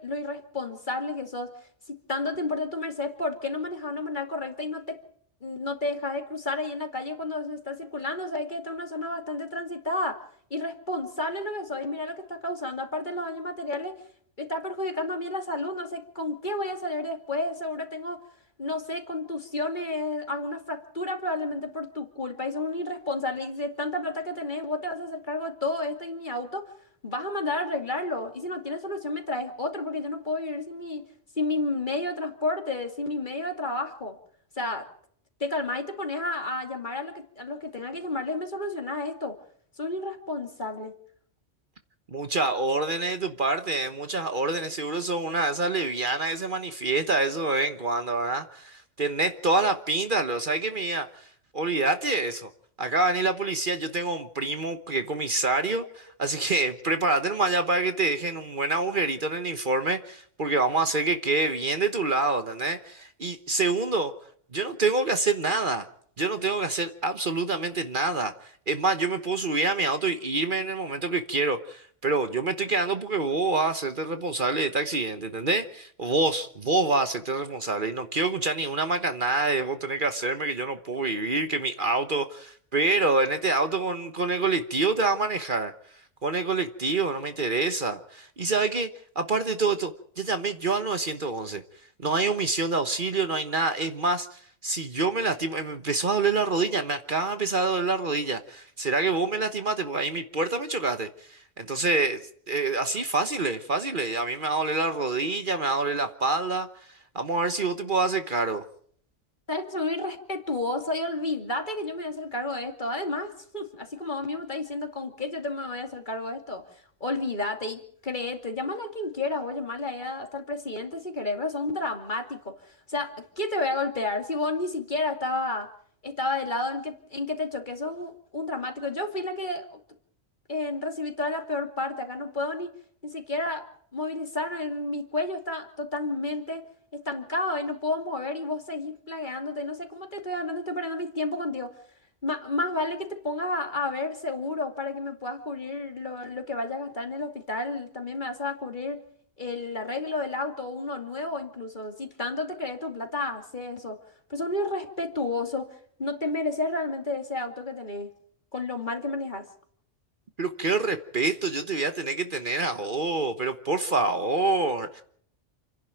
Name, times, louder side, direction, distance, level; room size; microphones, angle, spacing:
voice 1, 0.0-1.5 1.9-5.0 5.4-10.2 10.5-14.0 14.4-18.2 18.6-26.7 27.0-31.1 31.4-34.2 34.6-34.9 35.4-39.4 39.8-41.0 109.5-116.6 117.0-125.7 126.0-129.8 130.5-132.7 133.0-133.7 133.9-136.7 136.9-141.7 142.2-149.0 149.4-154.0 154.3-158.1 158.5-159.5, left 2 dB, 40° left, 2.6 m, -31 dB
voice 2, 42.1-51.1 51.5-52.5 52.8-64.1 64.5-65.9 66.2-85.7 86.2-88.9 89.1-91.6 92.0-102.2 102.5-106.7 107.1-108.6 160.4-165.0, right 3 dB, 45° right, 1.3 m, -26 dB
28.5 x 11.0 x 9.1 m
omnidirectional pair, 1.2 m